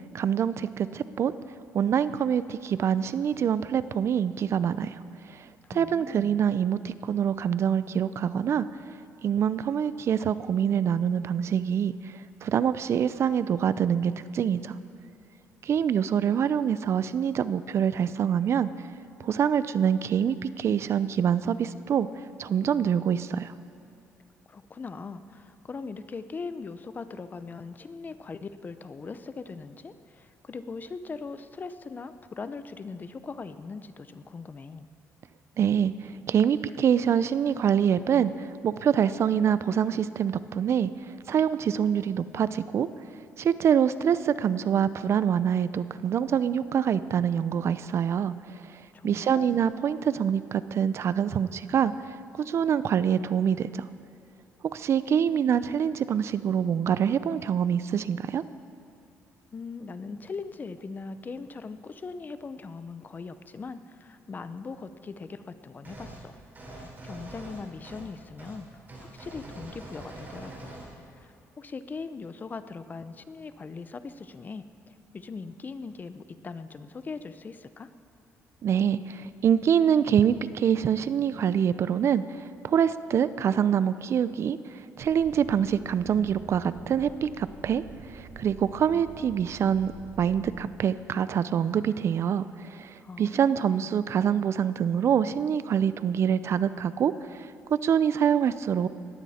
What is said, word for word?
감정체크 챗봇, 온라인 커뮤니티 기반 심리지원 플랫폼이 인기가 많아요. 짧은 글이나 이모티콘으로 감정을 기록하거나 익명 커뮤니티에서 고민을 나누는 방식이 부담없이 일상에 녹아드는 게 특징이죠. 게임 요소를 활용해서 심리적 목표를 달성하면 보상을 주는 게이미피케이션 기반 서비스도 점점 늘고 있어요. 그렇구나. 그럼 이렇게 게임 요소가 들어가면 심리 관리법을 더 오래 쓰게 되는지, 그리고 실제로 스트레스나 불안을 줄이는 데 효과가 있는지도 좀 궁금해. 네, 게이미피케이션 심리 관리 앱은 목표 달성이나 보상 시스템 덕분에 사용 지속률이 높아지고 실제로 스트레스 감소와 불안 완화에도 긍정적인 효과가 있다는 연구가 있어요. 미션이나 포인트 적립 같은 작은 성취가 꾸준한 관리에 도움이 되죠. 혹시 게임이나 챌린지 방식으로 뭔가를 해본 경험이 있으신가요? 음, 나는 챌린지 앱이나 게임처럼 꾸준히 해본 경험은 거의 없지만 만보 걷기 대결 같은 건 해봤어. 경쟁이나 미션이 있으면 확실히 동기부여가 되더라고. 혹시 게임 요소가 들어간 심리 관리 서비스 중에 요즘 인기 있는 게 뭐 있다면 좀 소개해 줄 수 있을까? 네, 인기 있는 게이미피케이션 심리 관리 앱으로는 포레스트, 가상나무 키우기, 챌린지 방식 감정 기록과 같은 햇빛 카페, 그리고 커뮤니티 미션 마인드 카페가 자주 언급이 돼요. 미션 점수, 가상 보상 등으로 심리 관리 동기를 자극하고 꾸준히 사용할수록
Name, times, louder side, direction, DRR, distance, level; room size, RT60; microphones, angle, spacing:
voice 1, 0.1-1.3 1.7-5.0 5.3-8.7 9.2-14.7 15.6-18.9 19.2-22.1 22.4-23.5 35.6-42.9 43.4-52.2 52.5-53.8 54.7-58.4 78.6-89.9 90.2-98.9, right 8 dB, 55° right, 15 dB, 0.5 m, -25 dB
voice 2, 5.6-6.4 24.5-34.9 48.9-49.6 59.5-66.4 66.7-70.8 71.2-74.7 75.1-77.9 93.0-93.9, left 4 dB, 35° left, 12 dB, 0.7 m, -40 dB
sound 1, 65.8-66.2 66.5-68.1 68.4-68.6 68.9-70.9, right 2 dB, 35° right, 4.7 m, -43 dB
Truck, 85.0-90.6, right 3 dB, 75° right, 2.3 m, -48 dB
19.5 x 15.0 x 4.3 m, 2.5 s
cardioid pair, 90°, 5 cm